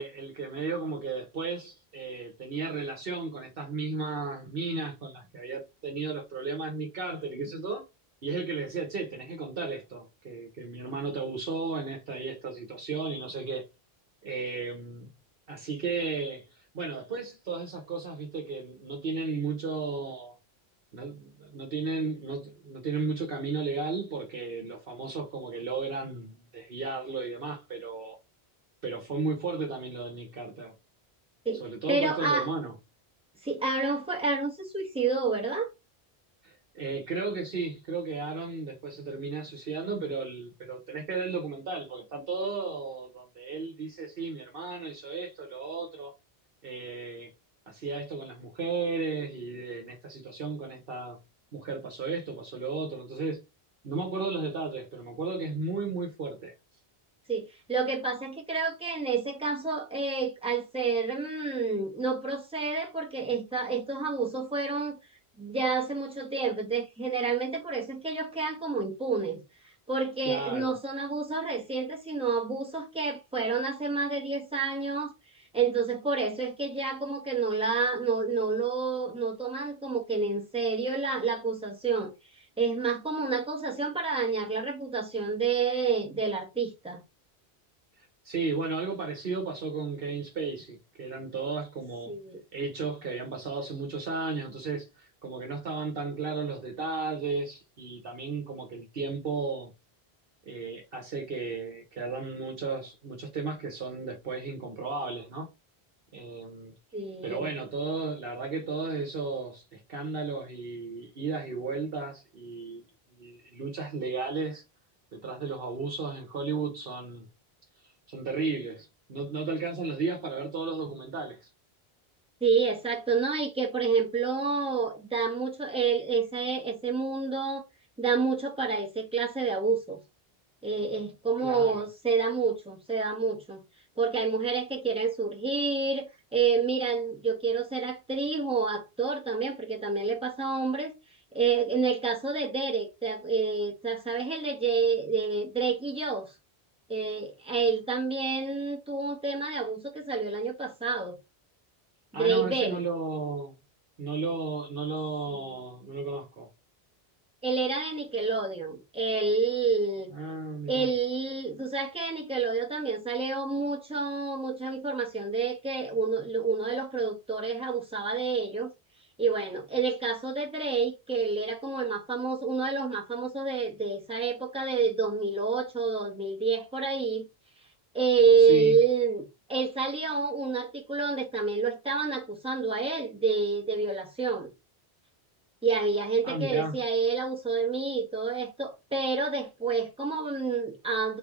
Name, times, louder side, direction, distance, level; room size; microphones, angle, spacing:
voice 1, 0.0-7.8 8.2-13.6 14.2-15.1 15.5-20.3 20.9-28.2 28.8-30.7 31.5-32.7 36.4-46.1 46.6-47.3 47.7-51.2 51.5-53.4 53.8-56.5 70.3-70.7 88.2-92.1 92.5-99.7 100.5-105.5 106.1-106.7 107.2-112.8 113.1-114.6 115.1-117.2 118.1-121.5 131.4-131.8 152.1-153.6 154.0-156.5 160.1-160.9 178.4-178.8 186.2-186.7, right 4 dB, 60° right, 1.2 m, -34 dB
voice 2, 31.9-32.5 33.4-35.7 57.3-65.0 65.4-69.4 69.9-82.1 82.6-87.0 92.1-92.4 106.9-107.5 122.4-127.6 128.0-130.0 130.6-133.6 134.0-140.9 141.3-146.3 146.9-151.2 152.1-152.8 155.3-155.5 157.4-160.1 160.7-168.7 169.2-177.3 177.9-179.2 179.5-184.5 185.6-191.2, right 5 dB, 5° right, 1.1 m, -28 dB
4.1 x 3.3 x 3.6 m
omnidirectional pair, 1.1 m